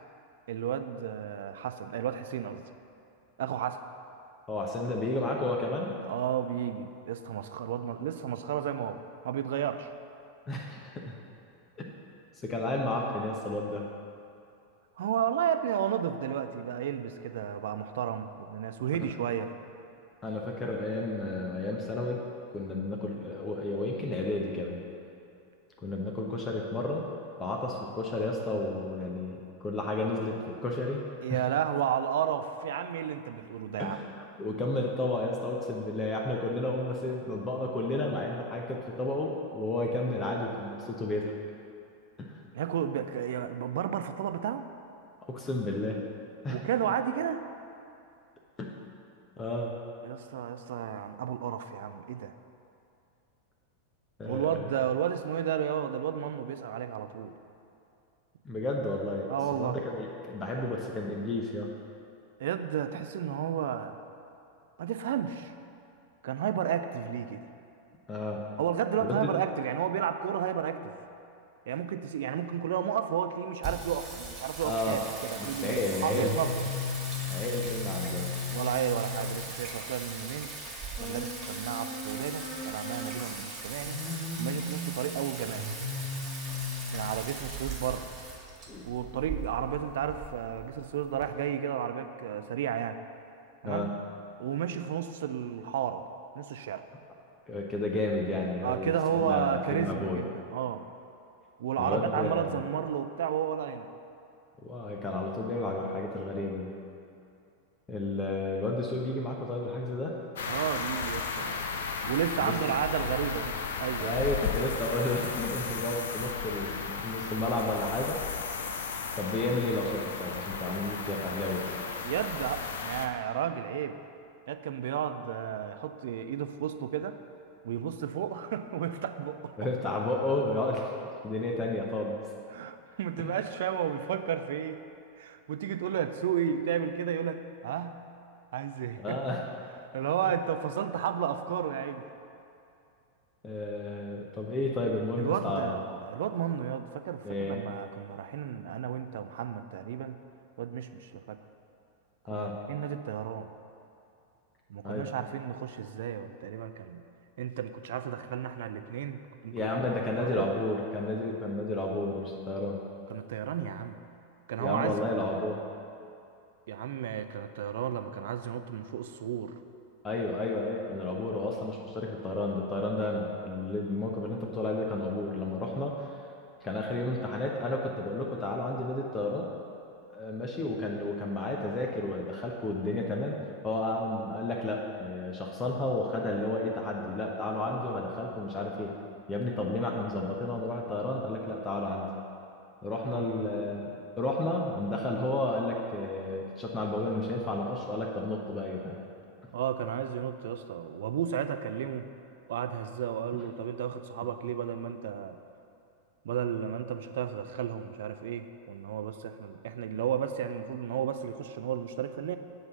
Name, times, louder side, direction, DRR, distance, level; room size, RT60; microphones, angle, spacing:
voice 1, 0.5-2.6 3.4-3.8 6.1-9.9 15.0-19.5 31.2-34.0 42.5-44.6 46.5-47.4 50.0-52.3 54.2-57.4 59.3-59.8 62.4-64.0 64.8-65.5 66.2-67.4 68.6-70.9 71.7-76.5 78.5-80.5 81.0-84.0 84.4-85.7 86.9-88.1 88.8-93.0 93.6-93.9 94.4-96.0 96.3-96.8 98.6-100.8 101.6-103.9 110.5-111.6 112.1-114.2 122.0-124.0 124.5-127.2 127.6-129.7 132.5-134.8 135.2-138.0 138.5-139.2 139.9-142.0 145.2-150.2 150.6-151.4 152.3-153.5 154.7-157.0 157.4-159.7 160.2-160.5 163.1-164.0 164.5-165.0 166.7-169.6 193.1-193.9 199.5-202.1 202.5-205.4 206.2-212.4, right 9 dB, 60° right, 10 dB, 0.4 m, -32 dB
voice 2, 4.5-5.9 10.5-11.1 12.4-13.8 18.9-19.1 20.2-22.2 22.5-24.8 25.8-27.0 27.4-31.0 31.3-31.4 33.8-41.3 42.2-42.4 45.2-46.0 46.4-46.7 49.4-49.7 54.2-54.7 58.4-61.7 68.1-68.4 69.0-69.3 74.6-75.0 75.4-76.3 77.3-78.3 88.7-88.8 93.6-93.9 97.5-100.2 101.8-102.6 104.6-106.7 107.9-110.2 112.4-112.7 114.0-118.2 119.2-121.8 129.6-130.9 131.2-132.2 133.2-133.3 139.0-139.4 143.4-145.8 147.2-147.6 152.3-152.6 154.8-155.1 159.5-162.8 164.6-165.6 170.0-176.1 176.6-179.5 180.1-183.4 183.6-188.9 189.3-192.1 192.8-199.0, left 2 dB, 20° left, -1 dB, 0.8 m, -32 dB
Singing, 73.6-91.2, equal, 25° right, 1.7 m, -36 dB
wind in the autumn forest - rear, 110.4-123.1, left 6 dB, 60° left, 0.5 m, -35 dB
8.0 x 3.9 x 6.8 m, 2.6 s
figure-of-eight pair, 90°, 0 cm